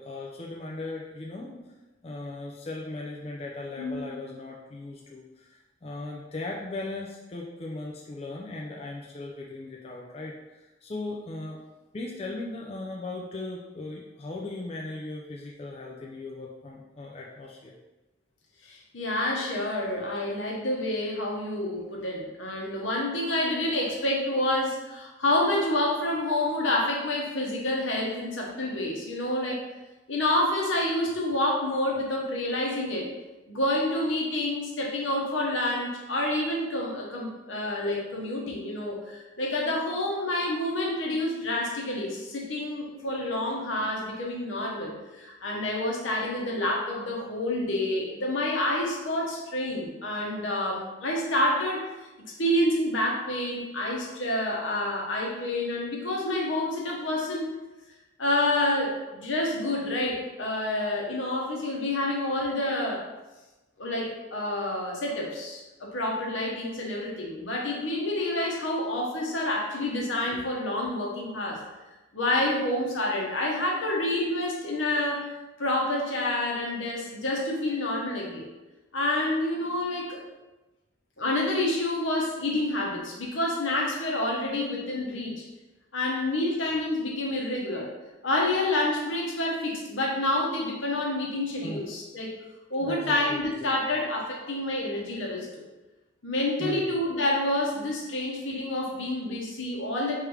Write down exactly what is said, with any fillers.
Also reminded, you know, uh, self-management at a level I was not used to. Uh, that balance took months to learn, and I'm still figuring it out. Right. So, uh, please tell me the, uh, about uh, uh, how do you manage your physical health in your work from, uh, atmosphere? Yeah, sure. I like the way how you put it. And one thing I didn't expect was how much work from home would affect my physical health in subtle ways. You know, like in office, I used to walk more without realizing it. Going to meetings, stepping out for lunch, or even com- uh, com- uh, like commuting. You know, like at the home, my movement reduced drastically. Sitting for long hours becoming normal, and I was standing with the laptop the whole day. The, my eyes got strained, and um, I started experiencing back pain, eye, st- uh, eye pain, and because my home setup wasn't uh, just good, right? Uh, in office, you'll be having all the like uh, setups, uh, proper lightings and everything. But it made me realize how offices are actually designed for long working hours, while homes aren't. I had to reinvest in a proper chair and desk just to feel normal again. And you know, like another issue was eating habits because snacks were already within reach and meal timings became irregular. Earlier, lunch breaks were fixed, but now they depend on meeting Hmm. schedules. Like over time, Exactly. this started affecting my energy levels too. Mentally, Hmm. too, there was this strange feeling of being busy all the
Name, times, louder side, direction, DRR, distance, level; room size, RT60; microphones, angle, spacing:
voice 1, 0.0-1.6 2.0-11.6 11.9-17.7 91.6-91.8 92.8-93.7 96.6-96.9, left 2 dB, 30° left, -2 dB, 0.4 m, -38 dB
voice 2, 3.8-4.1 18.6-29.6 30.1-33.1 33.5-51.9 52.4-57.5 58.2-63.1 63.8-71.6 72.1-75.3 75.6-78.5 78.9-80.2 81.2-85.4 85.9-87.9 88.2-92.3 92.7-95.6 96.2-100.1, left 1 dB, 80° left, -2 dB, 1.0 m, -28 dB
3.3 x 3.2 x 4.8 m, 1.1 s
head